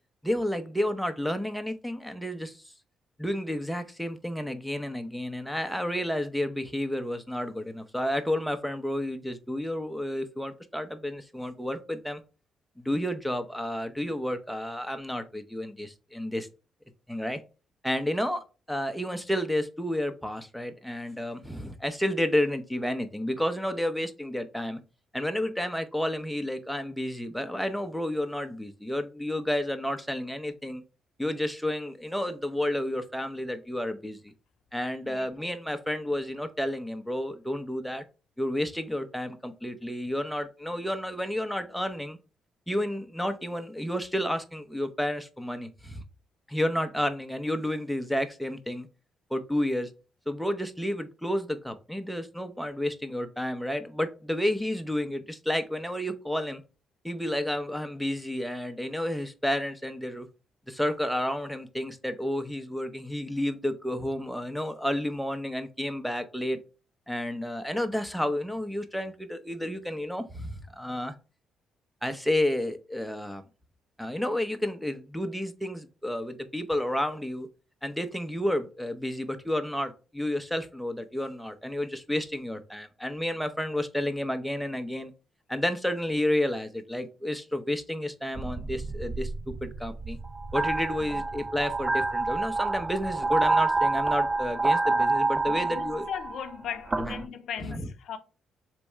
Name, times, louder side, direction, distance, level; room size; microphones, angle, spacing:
voice 1, 0.2-2.6 3.2-12.2 12.8-16.5 17.1-17.4 17.8-24.8 25.1-30.8 31.2-34.3 34.7-38.0 38.4-42.2 42.7-46.0 46.5-48.9 49.3-49.9 50.3-56.6 57.0-60.3 60.7-66.6 67.1-71.1 72.0-73.4 74.0-77.5 77.8-85.1 85.5-90.2 90.5-96.1 97.0-97.1 97.7-97.8, left 1 dB, ahead, 0.7 m, -31 dB
sound 1, 88.4-97.3, right 3 dB, 30° right, 0.4 m, -28 dB
voice 2, 95.4-98.2, left 9 dB, 75° left, 0.5 m, -38 dB
3.4 x 3.1 x 4.5 m
supercardioid pair, 65°, 0 cm